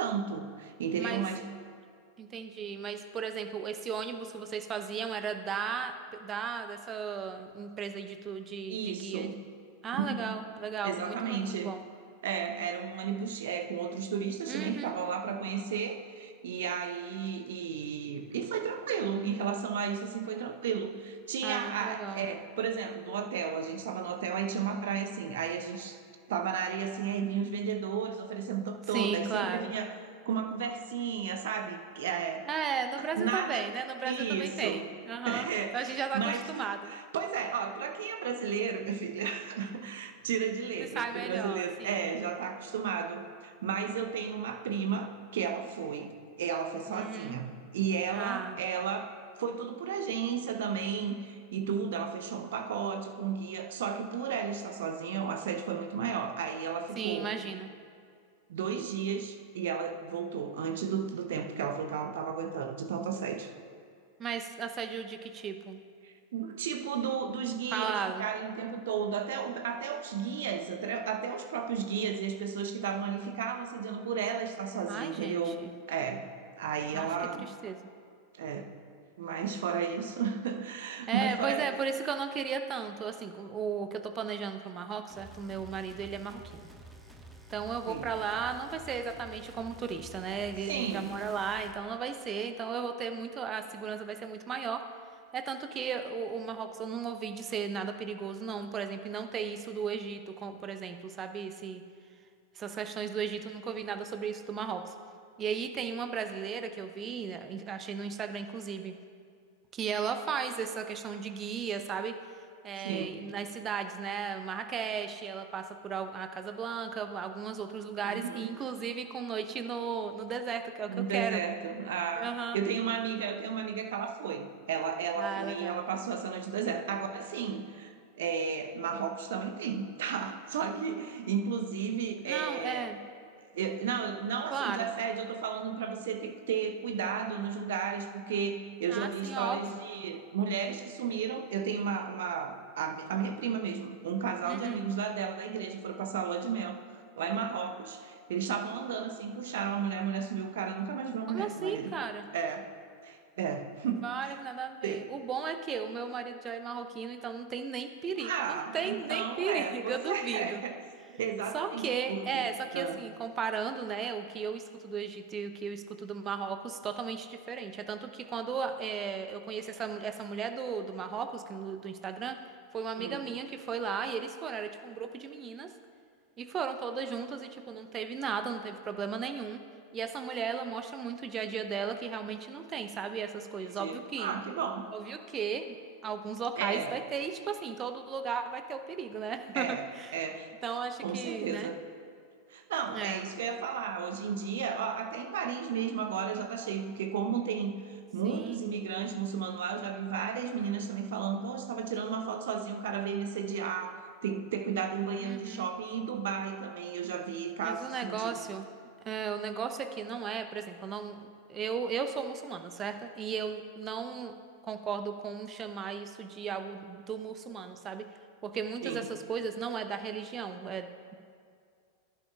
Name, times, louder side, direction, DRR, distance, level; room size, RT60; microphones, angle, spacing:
voice 1, 0.0-1.5 8.7-9.4 9.9-10.4 10.8-11.7 12.2-26.0 26.3-29.9 30.2-32.5 33.0-33.7 34.0-34.9 35.2-49.1 49.4-57.3 58.5-63.5 66.0-75.6 75.9-76.3 76.6-77.5 78.4-78.7 79.2-81.7 87.9-88.1 90.7-91.1 112.8-113.1 118.0-118.5 120.9-132.8 133.5-146.8 147.2-151.9 152.3-152.7 153.0-154.3 154.8-155.1 158.2-160.8 161.1-163.0 172.9-173.2 183.6-184.9 186.6-187.0 189.5-189.9 190.1-190.5 191.0-191.8 192.5-208.3 218.8-219.1, right 7 dB, 60° right, 6 dB, 0.9 m, -33 dB
voice 2, 2.2-5.9 6.2-9.3 9.8-11.8 14.5-14.9 21.4-22.3 28.9-29.7 32.5-35.5 35.7-36.9 41.0-42.0 46.9-47.4 48.1-48.5 57.0-57.7 64.2-65.8 67.7-68.3 74.9-75.7 76.9-77.1 77.4-77.9 81.1-86.7 87.5-94.8 95.3-101.8 102.5-104.9 105.4-108.9 109.7-112.1 112.6-121.4 122.1-122.6 125.2-125.8 132.2-133.0 134.5-134.9 138.9-139.6 144.4-144.8 151.3-152.2 154.0-160.6 161.5-172.4 172.7-175.7 176.4-179.6 179.9-184.3 184.9-185.8 186.0-190.2 190.6-191.7 192.9-193.3 198.2-198.8 205.2-205.7 207.6-208.7 209.1-211.2 211.5-214.3 214.6-218.1 218.4-221.1, right 6 dB, 25° right, 7 dB, 0.8 m, -36 dB
sound 1, 85.1-91.8, right 1 dB, 5° right, 1.4 m, -51 dB
21.5 x 11.0 x 2.4 m, 2.2 s
figure-of-eight pair, 90°, 0 cm